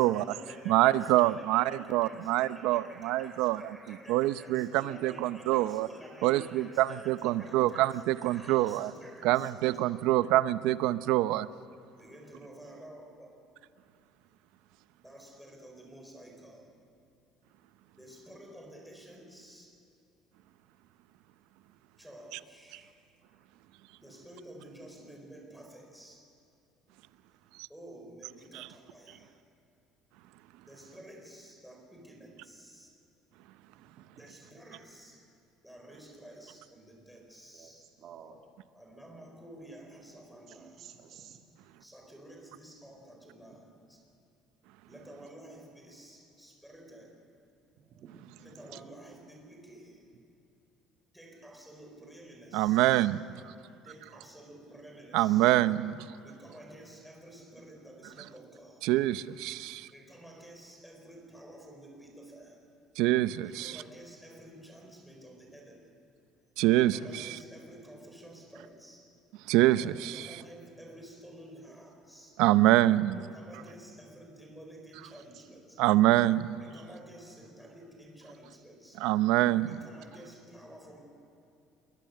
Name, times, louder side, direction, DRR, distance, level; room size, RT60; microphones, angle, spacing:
voice 1, 0.0-10.0 12.0-13.4 15.0-16.7 17.9-19.8 22.0-22.9 24.0-26.3 27.7-29.3 30.6-32.9 34.1-35.3 35.6-37.9 38.7-40.8 41.8-44.0 44.9-47.2 48.4-50.1 51.1-53.1 53.8-55.6 56.2-58.9 59.9-62.6 63.4-65.9 66.7-69.1 70.0-72.4 73.2-75.8 76.6-79.1 79.6-81.0, right 1 dB, ahead, 2 dB, 4.5 m, -51 dB
voice 2, 0.7-5.9 6.2-8.9 9.2-11.5 28.5-28.7 52.5-53.4 55.1-56.1 58.8-59.9 63.0-63.8 66.6-67.3 69.5-70.3 72.4-73.2 75.8-76.6 79.0-79.8, right 15 dB, 80° right, 15 dB, 0.6 m, -26 dB
voice 3, 33.8-34.4 37.5-37.7 38.0-38.4 40.5-41.4 47.8-48.9 65.5-65.6 69.7-70.0 71.7-71.8 75.3-75.6 79.2-79.4 79.8-80.1, right 7 dB, 45° right, 3 dB, 2.0 m, -53 dB
27.5 x 22.0 x 6.6 m, 2.7 s
cardioid pair, 160°, 0 cm